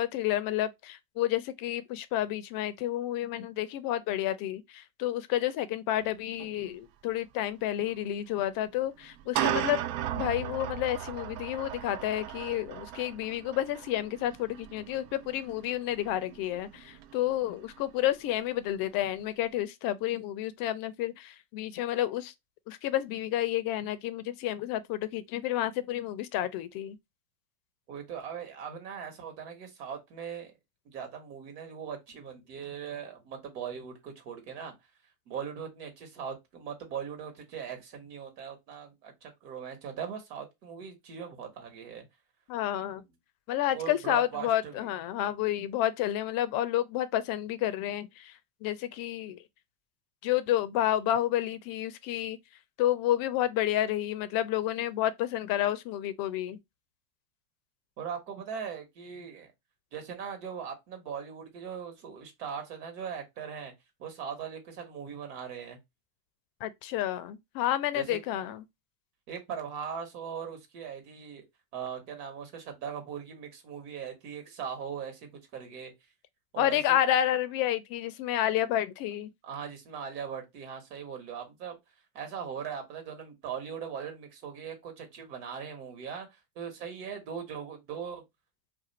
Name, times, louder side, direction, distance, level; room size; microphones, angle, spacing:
voice 1, 0.0-9.8 10.1-22.3 22.7-27.0 42.5-43.0 43.5-48.3 48.6-49.4 50.2-52.4 52.8-56.6 66.6-68.6 76.6-79.3, left 12 dB, 45° left, 0.5 m, -30 dB
sound 1, 6.0-6.1 6.4-6.5 7.9-8.0 9.0-18.1, right 12 dB, 55° right, 0.5 m, -37 dB
voice 2, 27.9-30.5 30.8-34.7 35.3-42.0 42.9-43.0 43.7-44.9 58.0-59.5 59.9-63.7 64.0-65.8 67.9-68.4 69.3-71.4 71.7-75.9 76.5-77.0 79.4-81.8 82.1-88.2, right 7 dB, 75° right, 1.5 m, -40 dB
2.5 x 2.4 x 4.0 m
hypercardioid pair, 100°, 48 cm